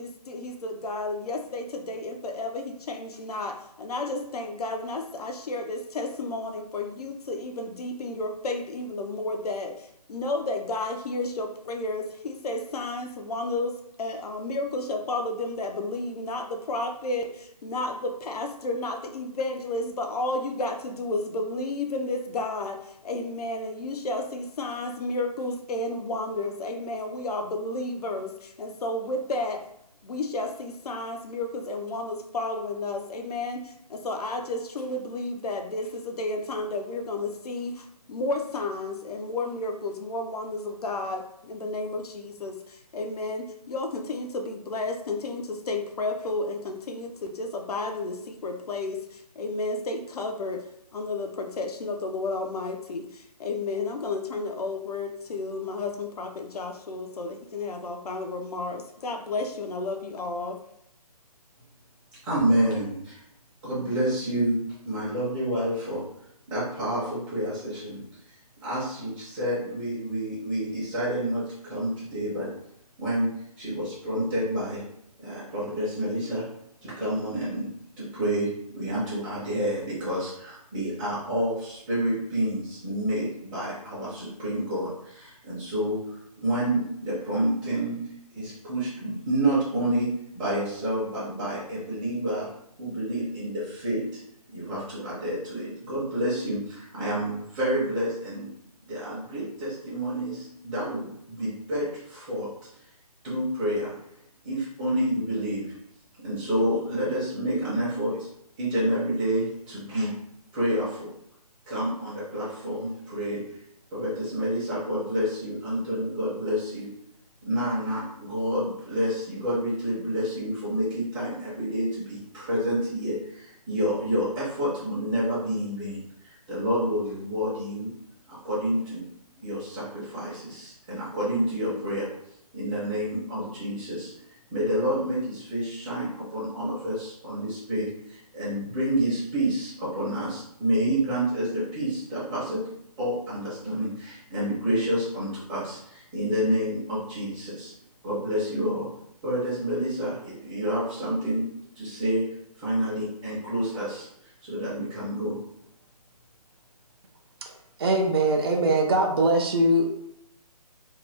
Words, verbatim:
He's, still, he's the God of yesterday, today, and forever. He changed not. And I just thank God, and I, I share this testimony for you to even deepen your faith even the more, that know that God hears your prayers. He says signs, wonders, and uh, miracles shall follow them that believe. Not the prophet, not the pastor, not the evangelist, but all you got to do is believe in this God. Amen. And you shall see signs, miracles, and wonders. Amen. We are believers. And so with that, we shall see signs, miracles, and wonders following us. Amen. And so I just truly believe that this is a day and time that we're going to see more signs and more miracles, more wonders of God in the name of Jesus. Amen. Y'all continue to be blessed, continue to stay prayerful, and continue to just abide in the secret place. Amen. Stay covered under the protection of the Lord Almighty. Amen. I'm going to turn it over to my husband, Prophet Joshua, so that he can have our final remarks. God bless you, and I love you all. Amen. God bless you, my lovely wife, for that powerful prayer session. As you said, we, we, we decided not to come today, but when she was prompted by uh, Prophetess Melissa to come on and to pray, we had to add there, because we are all spirit beings made by our Supreme God. And so when the prompting is pushed not only by yourself, but by a believer who believes in the faith, you have to adhere to it. God bless you. I am very blessed, and there are great testimonies that will be birthed forth through prayer, if only you believe. And so let us make an effort each and every day to be prayerful. Come on the platform, pray. Prophetess Melissa, God bless you. Anthony, God bless you. Nana, God bless you. God richly bless you for making time every day to be present here. Your, your effort will never be in vain. The Lord will reward you according to your sacrifices and according to your prayer, in the name of Jesus. May the Lord make his face shine upon all of us on this page and bring his peace upon us. May he grant us the peace that passeth all understanding and be gracious unto us, in the name of Jesus. God bless you all. Prophetess Melissa, if you have something to say finally, and close us so that we can go. Amen. Amen. God bless you.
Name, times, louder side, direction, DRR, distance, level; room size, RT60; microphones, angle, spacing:
voice 1, 0.0-29.6 30.0-50.6 50.9-60.6, left 2 dB, 70° left, 4 dB, 0.5 m, -32 dB
voice 2, 62.2-63.2 63.6-64.6 64.8-66.0 66.5-68.3 68.6-72.5 73.0-73.3 73.6-74.8 75.2-76.4 76.8-77.7 78.0-88.0 88.3-90.1 90.3-92.5 92.8-94.0 94.5-98.5 98.9-102.5 103.2-103.9 104.4-105.7 106.2-108.3 108.6-110.1 110.5-111.1 111.7-113.6 113.9-116.9 117.4-127.9 128.3-129.0 129.4-132.1 132.5-134.1 134.5-142.6 143.0-147.7 148.0-148.9 149.2-151.5 151.7-152.2 152.6-154.1 154.4-155.4, right 1 dB, 15° right, -13 dB, 0.8 m, -28 dB
voice 3, 157.8-159.9, right 1 dB, 40° right, 2 dB, 0.5 m, -22 dB
2.7 x 2.2 x 3.3 m, 0.74 s
figure-of-eight pair, 150°, 20 cm